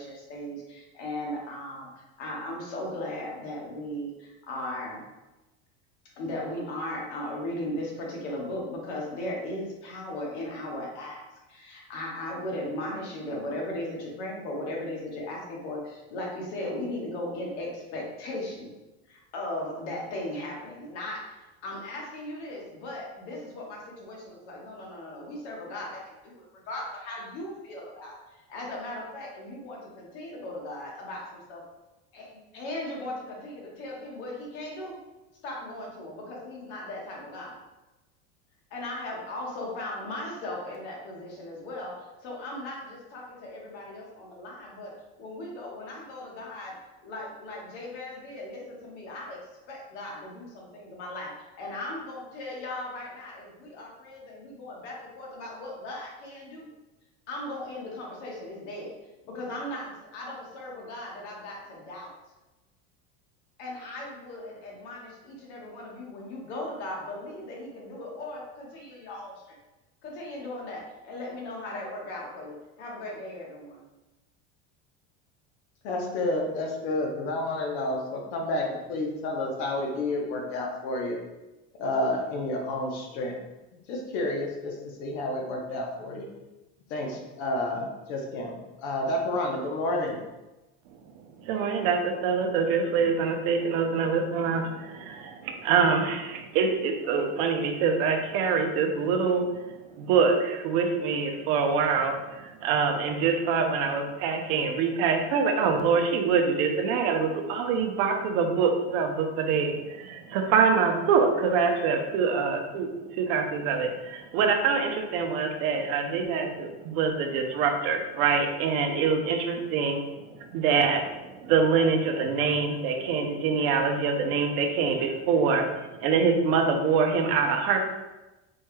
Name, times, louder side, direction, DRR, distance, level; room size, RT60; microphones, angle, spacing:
voice 1, 0.0-5.0 6.2-18.7 19.1-31.6 32.1-35.0 35.4-37.6 38.7-44.9 45.2-46.7 47.0-49.4 49.7-51.3 51.6-56.7 57.3-58.9 59.2-62.1 63.6-69.6 70.0-73.9, left 1 dB, 85° left, -2 dB, 1.3 m, -37 dB
voice 2, 75.8-81.2 81.8-83.4 83.9-84.7 85.0-86.3 86.9-88.6 88.8-90.2, left 1 dB, 70° left, 1 dB, 0.9 m, -30 dB
voice 3, 91.4-120.0 120.3-127.8, right 5 dB, 60° right, 4 dB, 0.6 m, -25 dB
4.4 x 3.1 x 2.2 m, 1.1 s
cardioid pair, 165°, 33 cm